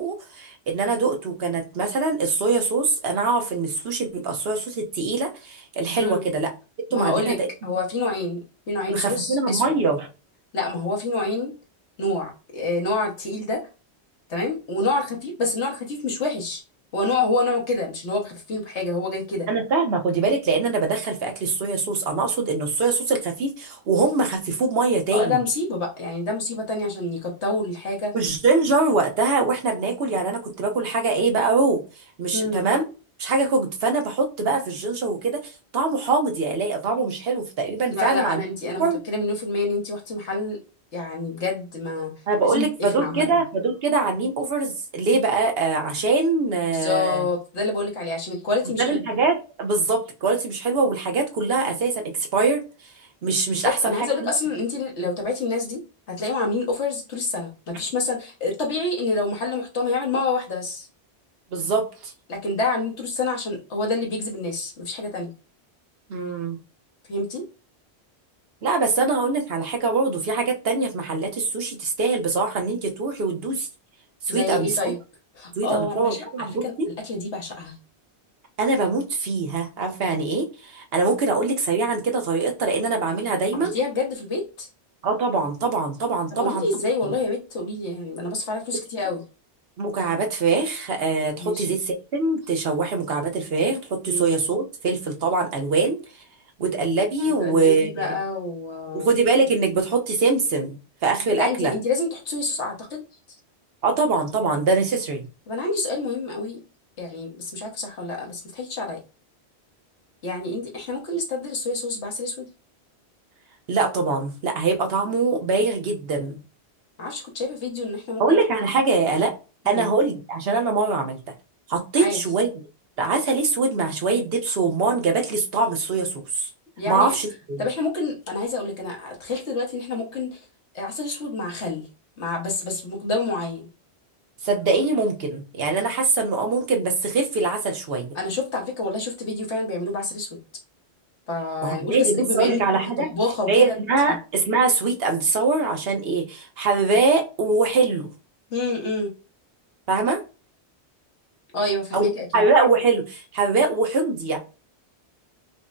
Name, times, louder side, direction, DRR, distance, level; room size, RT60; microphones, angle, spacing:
voice 1, 0.0-6.5 6.9-7.5 8.9-10.1 19.5-25.4 28.1-31.8 32.2-32.8 33.2-38.4 38.8-39.0 42.3-47.3 48.8-52.6 53.2-54.3 61.5-62.1 66.1-66.6 68.6-73.7 74.2-74.7 75.6-76.9 78.6-83.7 85.0-86.7 87.0-87.1 89.8-96.0 96.6-98.1 98.9-101.7 103.8-105.3 113.7-116.4 118.2-119.3 119.6-121.2 121.7-122.5 123.0-126.5 126.9-127.6 134.4-138.1 141.6-143.1 143.5-148.1 149.9-150.2 151.9-152.1 152.3-154.4, right 3 dB, 65° right, 3 dB, 1.0 m, -23 dB
voice 2, 6.9-7.4 7.6-8.4 8.7-9.8 10.5-11.5 12.0-13.6 14.3-16.6 16.9-19.5 25.1-28.1 32.3-32.7 37.9-40.6 40.9-42.1 42.4-43.4 46.7-49.1 53.5-55.8 56.1-60.9 62.3-65.3 67.1-67.4 74.3-75.0 75.4-77.7 83.5-84.7 86.3-89.2 91.4-91.8 94.1-94.3 97.4-99.1 101.4-103.0 105.5-106.6 107.0-109.0 110.2-112.5 117.0-118.2 119.7-119.9 122.0-122.2 126.8-127.1 127.6-130.4 130.7-131.9 132.2-133.7 138.1-140.4 141.3-142.6 143.0-143.7 144.1-144.2 148.5-149.1 151.5-152.4, left 3 dB, 85° left, 0 dB, 1.5 m, -27 dB
5.3 x 2.1 x 2.6 m, 0.32 s
omnidirectional pair, 1.1 m